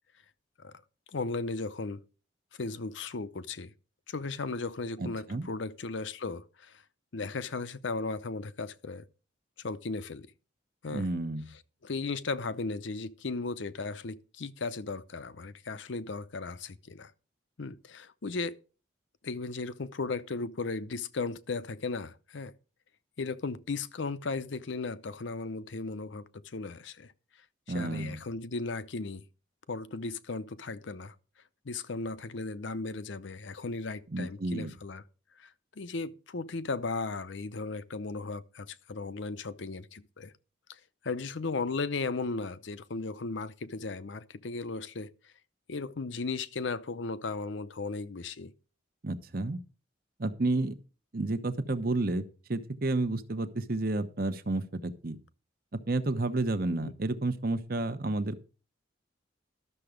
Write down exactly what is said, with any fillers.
আ অনলাইনে যখন Facebook scroll করছি, চোখের সামনে যখন এই যে কোনো আচ্ছা। একটা প্রোডাক্ট চলে আসলো, দেখার সাথে, সাথে আমার মাথার মধ্যে কাজ করে, চল কিনে ফেলি। হ্যাঁ? হুম। তো এই জিনিসটা ভাবি না যে, এই যে কিনবো যে এটা আসলে কি কাজে দরকার আমার? এটা কি আসলেই দরকার আছে কিনা? হুম? ওই যে দেখবেন যে এরকম প্রোডাক্টের উপরে ডিসকাউন্ট দেয়া থাকে না? হ্যাঁ? এরকম ডিসকাউন্ট প্রাইস দেখলে না তখন আমার মধ্যে এই মনোভাবটা চলে আসে। যে আরে আ এখন যদি না কিনি, পরে তো ডিসকাউন্ট তো থাকবে না। ডিসকাউন্ট না থাকলে যে দাম বেড়ে যাবে। এখনই রাইট টাইম জি। কিনে ফেলার। তো এই যে প্রতিটা বার এই ধরনের একটা মনোভাব কাজ করে অনলাইন শপিং এর ক্ষেত্রে। আর যে শুধু অনলাইনে এমন না যে এরকম যখন মার্কেটে যায়, মার্কেটে গেলেও আসলে এরকম জিনিস কেনার প্রবণতা আমার মধ্যে অনেক বেশি। আচ্ছা। আপনি যে কথাটা বললেন, সে থেকে আমি বুঝতে পারতেছি যে আপনার সমস্যাটা কি। আপনি এত ঘাবড়ে যাবেন না। এরকম সমস্যা আমাদের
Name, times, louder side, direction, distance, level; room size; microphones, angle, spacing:
voice 1, 1.1-2.0 2.6-3.7 4.1-6.8 7.1-9.1 9.6-10.3 10.8-11.1 11.5-17.1 17.6-18.6 19.2-22.5 23.2-27.1 27.7-29.2 29.7-31.1 31.6-35.0 35.4-40.3 40.7-45.3 45.7-48.5 56.8-56.9, left 3 dB, 70° left, 0.7 m, -36 dB
voice 2, 5.0-5.5 10.9-11.5 27.7-28.2 34.1-34.7 49.0-49.6 50.2-50.8 51.1-52.2 52.5-55.2 55.7-58.4, right 2 dB, 50° right, 0.9 m, -31 dB
12.0 x 6.9 x 5.0 m
head